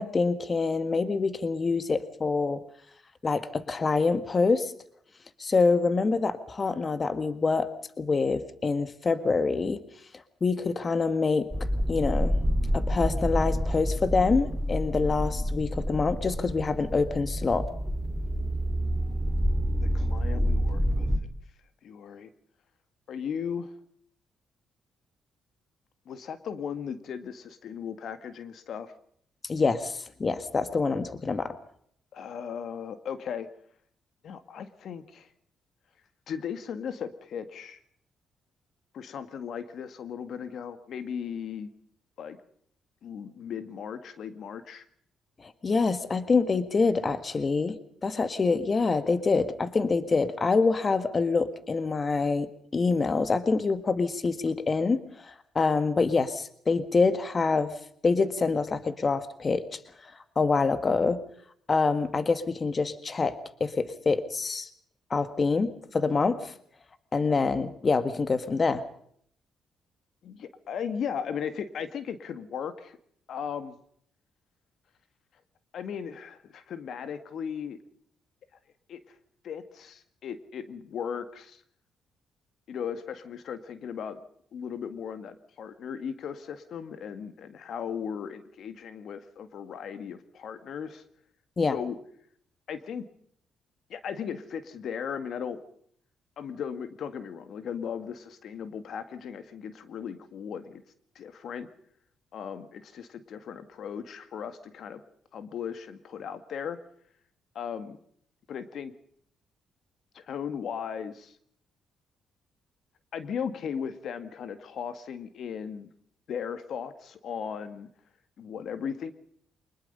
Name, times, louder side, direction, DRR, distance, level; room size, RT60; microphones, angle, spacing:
voice 1, 0.0-2.6 3.2-4.7 5.4-7.7 8.0-9.8 10.4-11.5 11.9-12.4 12.7-17.7 29.4-31.5 45.4-57.7 58.0-61.2 61.7-64.7 65.1-66.5 67.1-68.8 91.6-91.7, left 4 dB, 35° left, 12 dB, 1.7 m, -26 dB
sound 1, 11.5-21.2, equal, 10° right, 2.5 m, -28 dB
voice 2, 19.8-21.1 21.8-22.3 23.1-23.7 26.1-28.9 32.1-33.5 34.2-35.3 36.3-37.8 38.9-41.7 42.2-42.4 43.0-44.9 70.2-73.0 73.3-73.8 75.7-77.8 78.9-79.0 79.4-81.6 82.7-84.2 84.5-91.0 91.7-92.0 92.7-93.1 93.9-95.6 96.4-100.8 101.2-101.7 102.3-105.0 105.3-106.8 107.6-108.0 108.5-108.9 110.1-111.3 113.1-115.9 116.3-117.9 118.4-119.1, left 7 dB, 65° left, 11 dB, 1.7 m, -37 dB
24.0 x 20.5 x 5.5 m, 0.65 s
cardioid pair, 90°, 0 cm